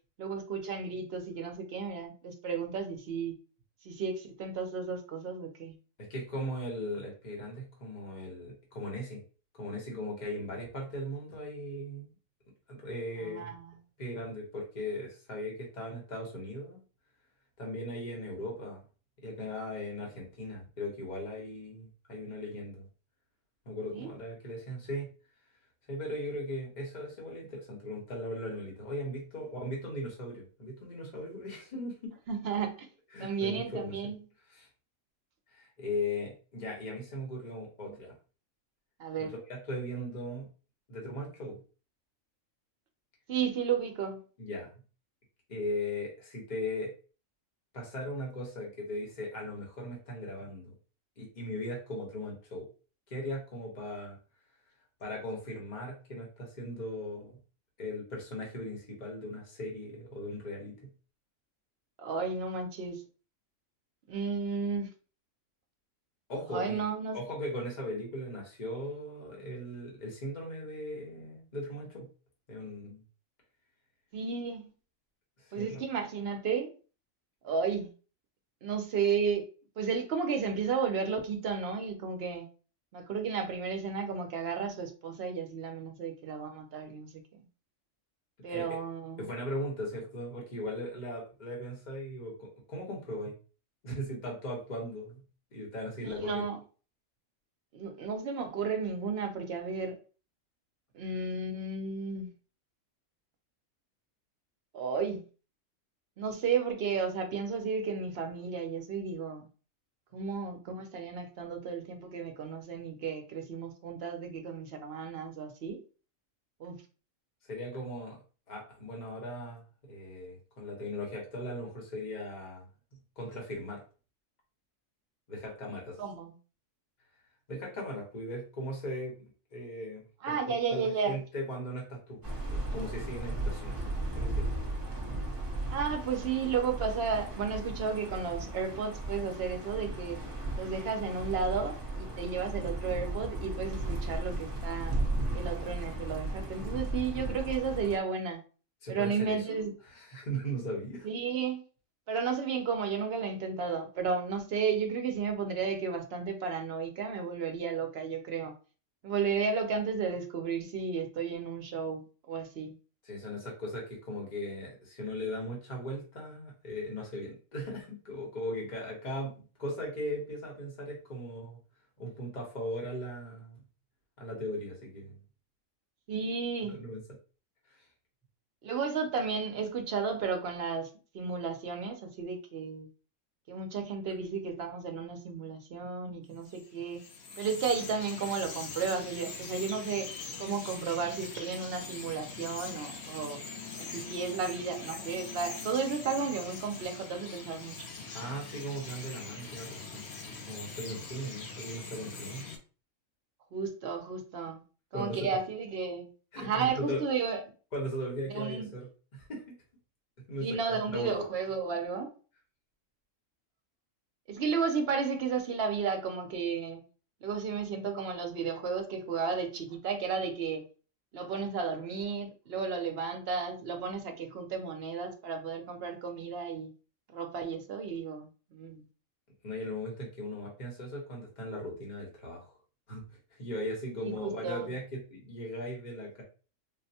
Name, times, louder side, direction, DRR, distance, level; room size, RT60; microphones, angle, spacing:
voice 1, 0.2-3.3 3.8-5.8 13.2-13.8 23.9-24.1 32.3-32.9 33.2-34.2 37.9-38.0 39.0-39.3 43.3-44.2 62.0-63.0 64.1-64.9 66.5-67.2 74.1-74.7 75.5-76.7 77.4-77.9 78.6-79.4 79.8-82.5 82.9-87.4 88.4-89.2 96.0-96.6 97.7-100.0 100.9-102.3 104.7-105.2 106.2-109.5 110.1-115.8 116.6-116.7 126.0-126.3 130.2-131.2 135.7-140.2 140.5-144.9 145.3-148.4 148.9-149.7 151.0-151.6 152.1-158.5 159.0-162.7 176.1-176.8 178.6-180.9 181.1-182.9 183.5-187.0 187.4-190.1 190.4-193.4 193.8-197.8 203.5-204.6 204.9-206.1 206.4-207.4 208.3-208.7 210.4-212.1 214.3-216.8 217.2-220.6 221.1-226.7 227.1-228.8 234.2-234.7, right 5 dB, 60° right, 5 dB, 0.8 m, -33 dB
voice 2, 6.0-9.2 9.5-12.1 12.7-13.5 14.0-16.8 17.6-18.8 19.2-22.9 23.6-25.1 25.9-32.2 33.1-34.0 34.5-34.7 35.5-38.1 39.2-40.5 40.9-41.6 44.4-44.7 45.5-46.9 47.7-50.7 51.2-52.7 53.1-54.2 55.0-57.4 57.8-60.8 66.3-66.8 67.1-72.1 72.5-73.0 75.4-75.8 88.5-88.8 89.2-93.3 93.8-95.2 95.5-96.4 117.4-118.2 118.5-122.7 123.2-123.8 125.3-126.0 127.5-132.2 132.5-133.8 134.2-134.5 148.8-151.1 163.0-171.6 172.0-173.6 174.2-175.2 176.6-177.0 177.7-177.9 198.1-202.4 204.9-205.4 206.3-207.0 207.7-209.5 210.3-211.2 229.4-232.6 232.9-233.0 233.3-236.2, equal, 35° left, -2 dB, 1.1 m, -38 dB
sound 1, 132.2-148.0, right 2 dB, 20° right, 0.7 m, -35 dB
Bird vocalization bird call bird song, 186.4-202.6, left 4 dB, 60° left, 0.9 m, -43 dB
4.0 x 2.1 x 2.7 m, 0.37 s
omnidirectional pair, 1.4 m